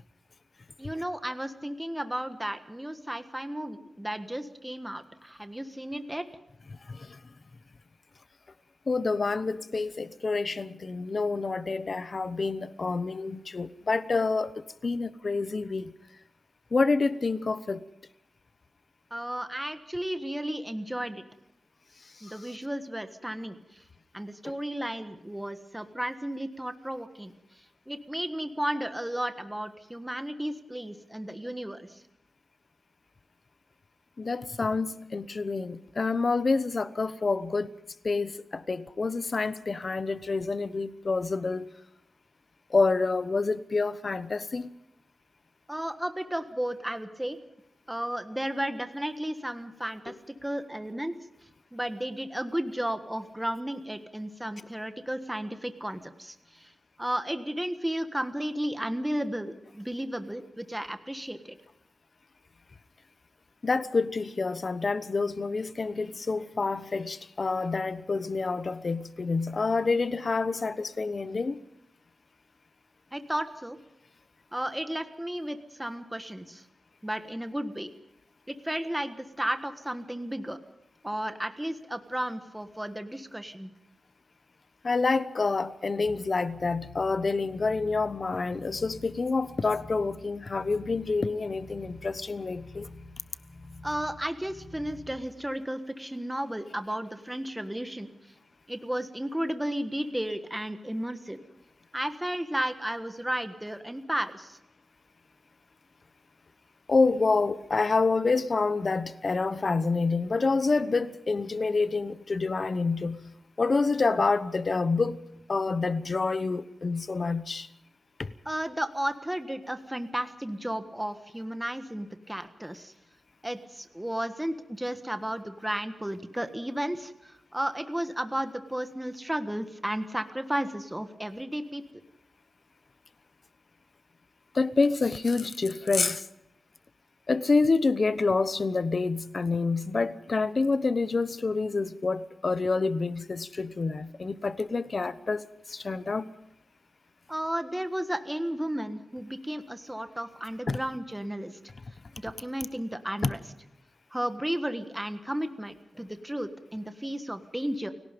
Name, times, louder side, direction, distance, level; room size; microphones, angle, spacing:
voice 1, 0.8-6.3 19.1-21.2 22.2-23.6 24.1-27.3 27.9-32.0 45.7-47.4 47.9-51.2 51.7-56.7 57.0-61.6 73.1-73.8 74.5-76.6 77.0-77.9 78.5-80.6 81.0-83.7 93.8-98.1 98.7-101.4 101.9-104.6 118.4-122.9 123.4-131.8 147.3-151.5 152.2-153.4 154.1-157.9, right 1 dB, 5° right, 1.4 m, -33 dB
voice 2, 6.9-7.2 8.9-15.9 16.7-17.8 34.2-37.7 38.0-41.7 42.7-44.7 63.6-71.6 84.8-92.9 106.9-113.2 113.6-115.2 115.5-117.7 118.2-118.3 134.5-136.2 137.3-145.4 145.7-146.3 150.7-150.8 153.2-153.3, left 3 dB, 35° left, 1.0 m, -27 dB
sound 1, 86.1-95.3, left 2 dB, 20° left, 2.1 m, -48 dB
29.5 x 17.5 x 5.3 m
wide cardioid pair, 180°, 0 cm